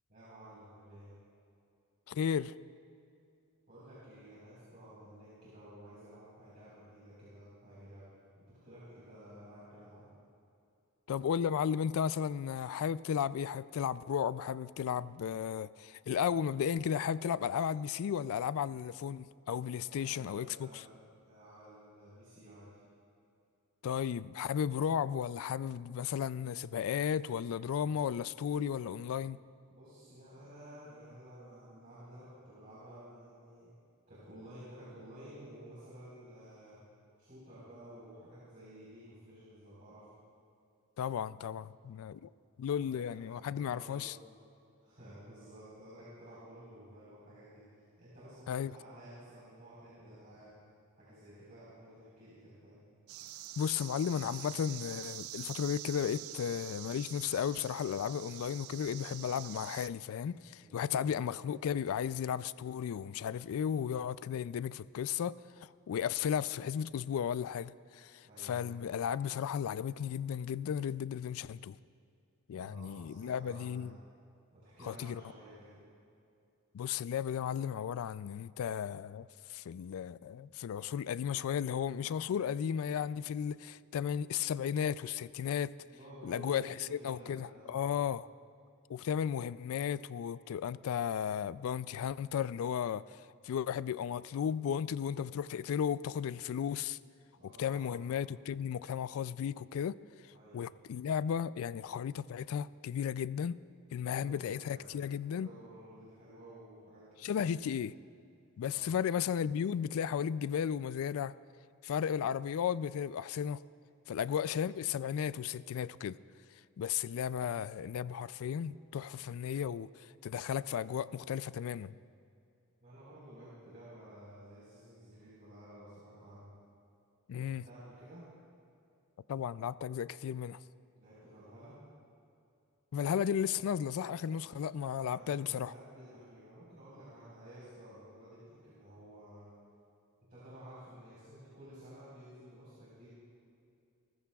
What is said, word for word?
يا معلم عامل ايه؟ خير. بقول لك ايه، انا لسه ملان كده وعايز العب لعبه جديده كده، فاي لعبه بتقترح لي كده العاب نلعبها. طب قول لي يا معلم، انت مثلا حابب تلعب ايه؟ حابب تلعب رعب؟ حابب تلعب آه، الاول مبدئيا كده، حابب تلعب العاب على البي سي ولا العاب على الفون او بلاي ستيشن او اكس بوكس؟ لا، على البي سي عادي. طيب حابب رعب ولا حابب مثلا سباقات ولا دراما ولا ستوري ولا اونلاين؟ بص يعني انا يعني انا الالعاب اللي انا كنت بلعبها يعني كانت اونلاين حاجات اونلاين، ومثلا آه، شوتر بقى وحاجات زي ليج اوف ليجندز لو تعرفها. طبعا طبعا. لول يعني، هو حد ما يعرفهاش؟ بالظبط، انا كنت بلعب لول وفالو والحاجات دي. انت مثلا ايوه. تقترح عليا مثلا نوع تاني من الالعاب، حاجه زي كده نوع غير كده فاهم. بص يا معلم، انا عامه آه، الفتره دي كده بقيت آه، ماليش نفس قوي بصراحه الالعاب الاونلاين وكده، بقيت بحب العب مع حالي فاهم. الواحد ساعات بيبقى مخنوق كده، بيبقى عايز يلعب ستوري ومش عارف ايه، ويقعد كده يندمج في القصه ويقفلها في حسبة اسبوع ولا حاجه. ايوه ايوه. فالالعاب بصراحه اللي عجبتني جدا جدا ريد ديد ريديمشن اتنين. اه يعني اللعبه سمعتها دي فعلا. ما تحكي لي عنها خطيره. شويه كده. بص اللعبة دي يا معلم عبارة عن إن أنت في ال- في العصور القديمة شوية، اللي هو مش عصور قديمة يعني، في التماني السبعينات والستينات، اللي هو الأجواء الجولدن ايج الحسينة وكده. وكده. آه وبتعمل مهمات، وبتبقى أنت باونتي هانتر، اللي هو في واحد بيبقى مطلوب وانتد وأنت بتروح تقتله وبتاخد الفلوس، وبتعمل اه مهمات وبتبني مجتمع خاص بيك وكده. ايوه. واللعبة يعني الخريطة بتاعتها كبيرة جدا، المهام بتاعتها بتحس كتيرة بتحس جدا. الاوبن وورلد حلوه وحاجات من شبه كده. جي تي ايه، بس فرق مثلا البيوت بتلاقي حواليك جبال ومزارع، فرق العربيات بتبقى أحسنة. فالأجواء شام السبعينات والستينات وكده. بس اللعبة اللعبة حرفيا تحفة فنية، وتدخلك في أجواء مختلفة تماما. انا برضو بحب لعبه زي اساسنز كريد فالهالا لو سمعت عنها. امم لعبتها قبل كده. طبعا لعبت أجزاء كتير منها. لعبت فالهالا. فالهالا دي اللي لسه نازلة صح؟ آخر نسخة؟ لا ما لعبتهاش لا بصراحة. دي الاخيره، ممكن اقول لك عنها. هي اصلا فالهالا دي بتحكي ان هو، انت طبعا عارف ان اساسن كل سنه بينزل نسخه جديده.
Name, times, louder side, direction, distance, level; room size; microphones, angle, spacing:
voice 1, 0.1-1.1 3.7-8.0 8.4-10.1 19.7-22.8 27.5-27.9 29.7-33.7 34.1-36.8 37.2-40.1 42.8-44.2 44.8-47.6 48.0-50.5 51.0-52.8 60.6-61.3 68.2-68.8 72.5-73.9 74.5-75.8 85.8-88.1 97.3-98.0 100.3-100.7 104.0-104.9 105.3-107.4 108.6-108.9 122.8-126.5 127.4-128.3 131.0-131.8 135.0-139.5 140.3-143.1, equal, 40° right, 4.3 m, -53 dB
voice 2, 2.1-2.5 11.1-20.7 23.8-29.4 41.0-42.3 42.6-44.1 48.5-48.7 53.6-71.8 72.5-73.9 74.8-75.2 76.7-85.7 86.2-88.3 88.9-93.2 93.4-97.0 97.6-100.0 100.5-103.6 103.9-105.5 107.2-107.9 108.6-111.3 111.8-113.6 114.1-116.2 116.8-121.9 127.3-127.6 129.3-130.6 132.9-135.7, left 8 dB, 65° left, 0.3 m, -34 dB
sound 1, 53.1-59.9, right 13 dB, 70° right, 0.4 m, -46 dB
29.0 x 14.5 x 2.3 m
head